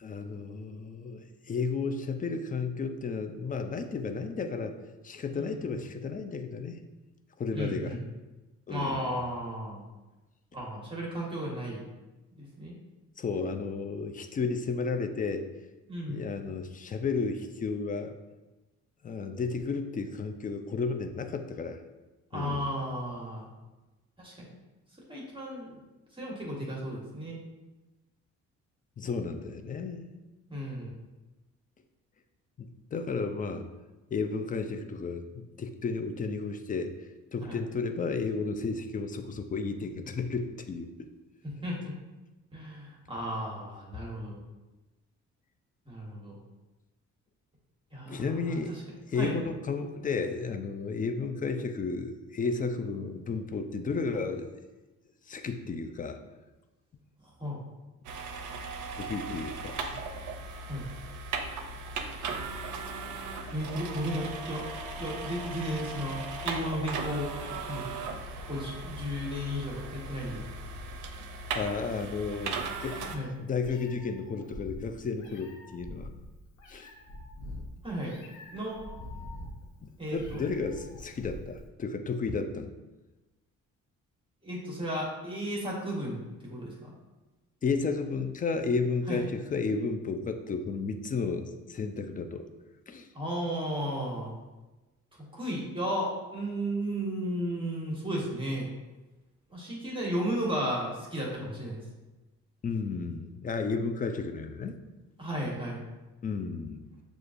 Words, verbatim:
あの、英語を喋る環境っていうのは、まあ、ないといえばないんだから、仕方ないといえば仕方ないんだけどね。これうん、うまでが。ん。うん。ああ、ああ、喋る環境がないですね。そう、あの、必要に迫られて、うん。いや、あの、喋る必要があ出てくるっていう環境がこれまでなかったから。うん。ああ、確かに。それが一番、それも結構でかそうですね。そうなんだよね。うん。だからまあ、英文解釈とか適当にお茶濁して得はい。点取れば英語の成績もそこそこいい点が取れるっていう。ああ、なるほど。なるほど。いやちなみー、確かに。にはい。英語の科目であの英文解釈、英作文、文法ってどれが好きっていうかは得意っていうか。あ、はい。え、ぼ僕も、いや、いや、ぜ全然、その、英語の勉強も、ここじゅうねん以上やってないんで。あ、あのはい。大学受験の頃とかで学生の頃っていうのははいはい。の、えっと、どどれが好きだったというか得意だったの？えっと、それは英作文ってことですか？英作文か英文はい。解釈か英文法かというこのみっつの選択だと。ああ、得意。いや、うーん、そうですね。まあ、強いて言うなら読むのが好きだったかもしれないです。うん。あ、英文解釈のようなね。はいはい。うん。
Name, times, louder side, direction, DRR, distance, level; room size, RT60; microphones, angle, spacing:
voice 1, 0.0-4.7 5.0-6.8 7.4-8.0 8.7-9.1 13.2-15.5 16.1-18.1 19.0-21.8 22.3-22.7 29.0-30.1 32.6-33.6 34.1-40.9 48.1-48.8 49.1-54.5 55.3-56.2 59.0-60.0 71.5-76.1 76.7-76.9 79.8-82.7 87.6-92.5 92.9-93.1 102.6-104.8 106.2-106.9, left 4 dB, 30° left, 7 dB, 0.4 m, -33 dB
voice 2, 5.3-5.7 7.5-8.0 8.7-9.8 10.5-11.8 12.3-12.7 15.9-16.2 22.3-23.5 24.2-24.4 25.1-25.8 26.1-27.4 30.5-30.9 37.4-37.6 41.4-41.9 42.5-44.4 45.9-46.4 47.9-48.8 49.1-49.3 57.4-57.6 60.7-60.9 63.5-64.7 65.0-67.3 67.7-67.9 68.4-70.5 73.1-73.3 77.8-78.2 78.5-78.8 80.0-80.4 84.4-86.9 89.1-89.3 93.1-94.3 95.3-98.7 99.5-101.8 105.2-105.8, equal, 15° right, -4 dB, 1.2 m, -34 dB
sound 1, 58.0-73.2, right 4 dB, 75° right, 0.5 m, -38 dB
Meow, 72.3-81.7, left 1 dB, 80° left, 0.7 m, -45 dB
6.4 x 2.4 x 2.5 m, 1.1 s
cardioid pair, 90°, 30 cm